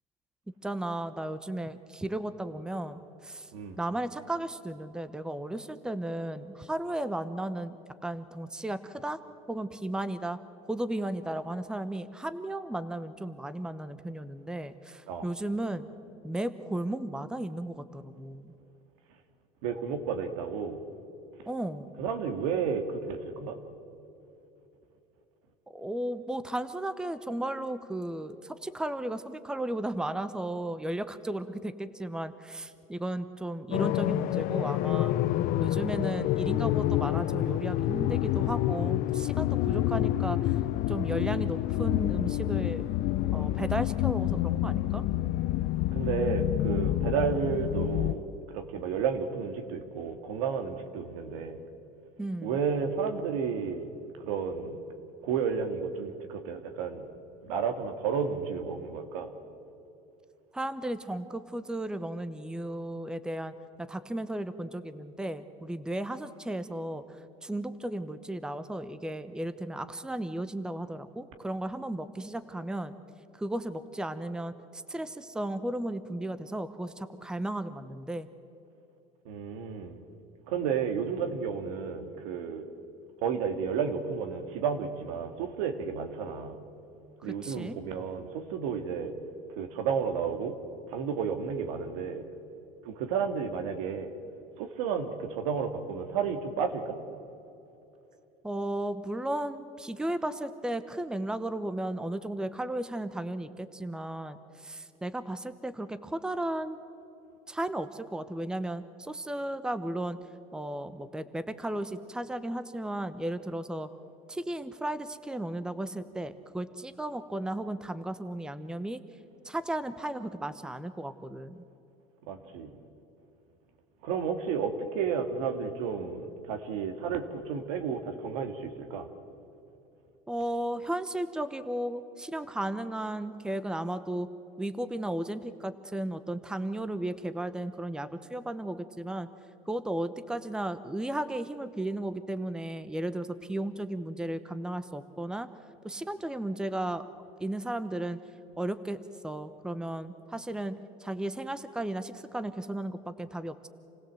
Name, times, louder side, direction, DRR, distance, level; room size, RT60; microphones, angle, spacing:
voice 1, 0.6-3.5 3.8-7.7 8.0-9.2 9.5-10.4 10.7-15.9 16.2-18.5 21.5-21.9 25.7-35.2 35.6-40.6 40.9-42.9 43.3-45.0 52.2-52.6 60.5-67.0 67.4-72.9 73.3-78.3 87.2-87.8 98.4-106.8 107.5-110.2 110.5-113.9 114.3-119.0 119.4-121.6 130.3-134.3 134.6-139.3 139.7-145.5 145.8-147.0 147.4-148.2 148.6-150.7 151.0-153.7, right 1 dB, 5° right, 12 dB, 0.9 m, -35 dB
voice 2, 19.6-20.8 22.0-23.6 45.9-48.2 48.5-51.6 52.4-53.9 54.2-54.8 55.2-57.0 57.4-59.3 79.3-80.0 80.5-82.7 83.2-86.6 87.2-89.1 89.6-90.6 90.9-92.2 92.8-94.1 94.6-97.0 122.3-122.7 124.0-129.1, right 6 dB, 80° right, 7 dB, 2.3 m, -32 dB
sound 1, 33.7-48.1, left 14 dB, 55° left, 0.7 m, -28 dB
28.0 x 17.0 x 7.8 m, 2.9 s
supercardioid pair, 130°, 17 cm